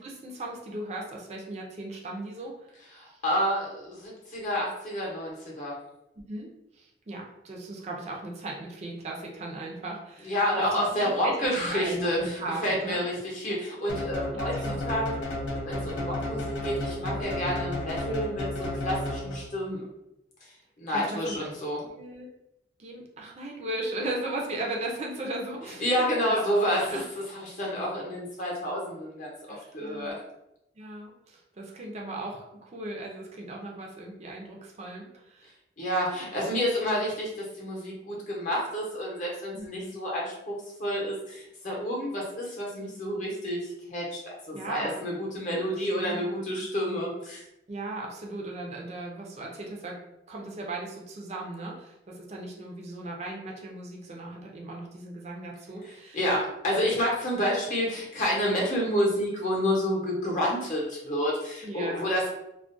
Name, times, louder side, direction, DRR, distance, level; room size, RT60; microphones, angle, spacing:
voice 1, 0.0-2.7 2.9-3.2 6.2-6.5 6.7-13.0 13.4-13.5 14.3-14.8 20.9-21.5 21.8-22.3 22.8-26.4 26.8-27.0 29.5-30.2 30.8-35.5 39.5-40.0 44.5-45.0 45.8-46.7 47.7-50.0 50.3-56.2 61.6-62.1, right 2 dB, 35° right, -1 dB, 0.4 m, -37 dB
voice 2, 2.9-5.7 10.2-15.2 15.5-19.8 20.8-21.8 25.8-27.0 27.3-30.2 35.8-44.2 44.5-47.4 56.1-62.3, equal, 45° left, -3 dB, 0.7 m, -29 dB
sound 1, 13.9-19.6, left 1 dB, 75° left, 0.5 m, -32 dB
2.3 x 2.1 x 2.5 m, 0.85 s
head